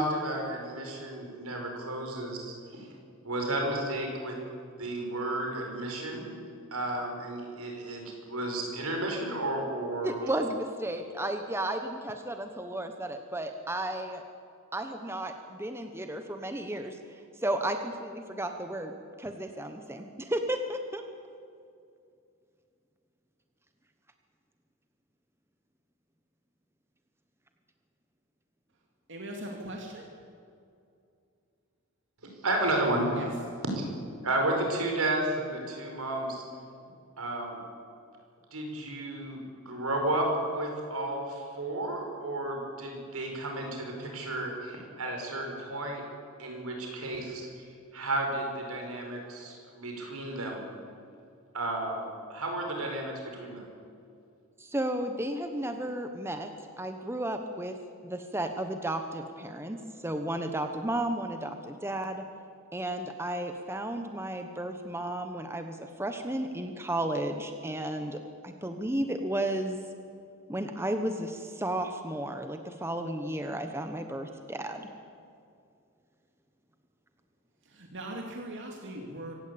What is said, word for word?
talked about admission never closes. Was that a mistake with the word admission? Um, and it, it was intermission or, or It was a mistake. I yeah, I didn't catch that until Laura said it, but I I have not been in theater for many years, so I completely forgot the word because they sound the same. Anybody else have a question? I have another one. Yes. Uh, with the two dads and the two moms, um, did you grow up with all four, or did they come into the picture at a certain point? In which case, how did the dynamics between them? Uh, how were the dynamics between them? So they have never met. I grew up with the set of adoptive parents, so one adopted mom, one adopted dad, and I found my birth mom when I was a freshman in college, and I believe it was when I was a sophomore, like the following year, I found my birth dad. Now, out of curiosity, were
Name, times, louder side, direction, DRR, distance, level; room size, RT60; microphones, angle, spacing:
voice 1, 0.0-2.5 2.8-2.9 3.2-4.4 4.8-6.3 6.7-8.0 8.3-10.1 32.4-33.1 33.8-33.9 34.2-36.4 37.2-37.6 38.5-46.0 46.4-47.5 47.9-50.7 51.5-53.6, right 1 dB, 80° right, 2 dB, 5.8 m, -32 dB
voice 2, 10.0-14.2 14.7-21.0 54.6-56.5 56.8-57.7 58.0-62.2 62.7-69.8 70.5-74.9, right 1 dB, 10° right, 6 dB, 1.1 m, -33 dB
voice 3, 29.1-30.1 33.1-33.3 77.7-79.3, right 1 dB, 55° right, 0 dB, 2.7 m, -40 dB
25.5 x 15.5 x 8.6 m, 2.4 s
head